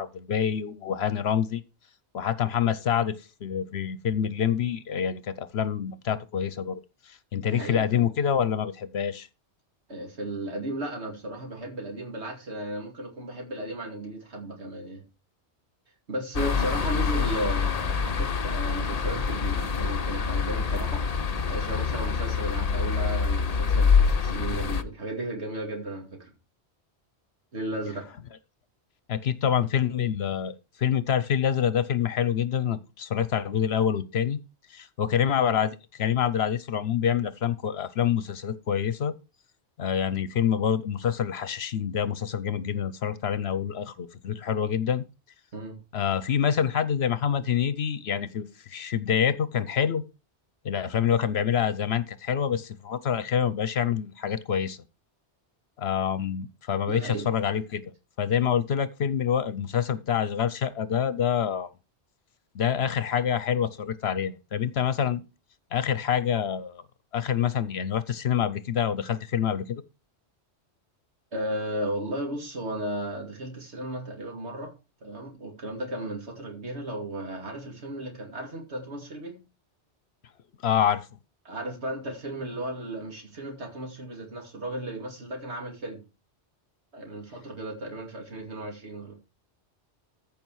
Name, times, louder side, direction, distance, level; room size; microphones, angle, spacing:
voice 1, 0.0-1.6 2.1-6.8 7.1-9.3 29.1-34.4 34.7-39.1 39.8-45.0 45.9-50.0 50.6-54.8 55.8-61.7 62.5-65.2 65.7-66.8 67.1-69.8 80.6-81.1, left 8 dB, 70° left, 1.0 m, -26 dB
voice 2, 7.5-8.1 9.9-15.0 16.1-26.3 27.5-28.0 45.5-45.8 56.9-57.2 71.3-74.7 75.0-79.4 81.4-86.0 86.9-89.1, right 1 dB, 75° right, 2.8 m, -35 dB
sound 1, 16.3-24.8, left 5 dB, 40° left, 0.8 m, -25 dB
14.5 x 5.2 x 4.7 m
omnidirectional pair, 1.1 m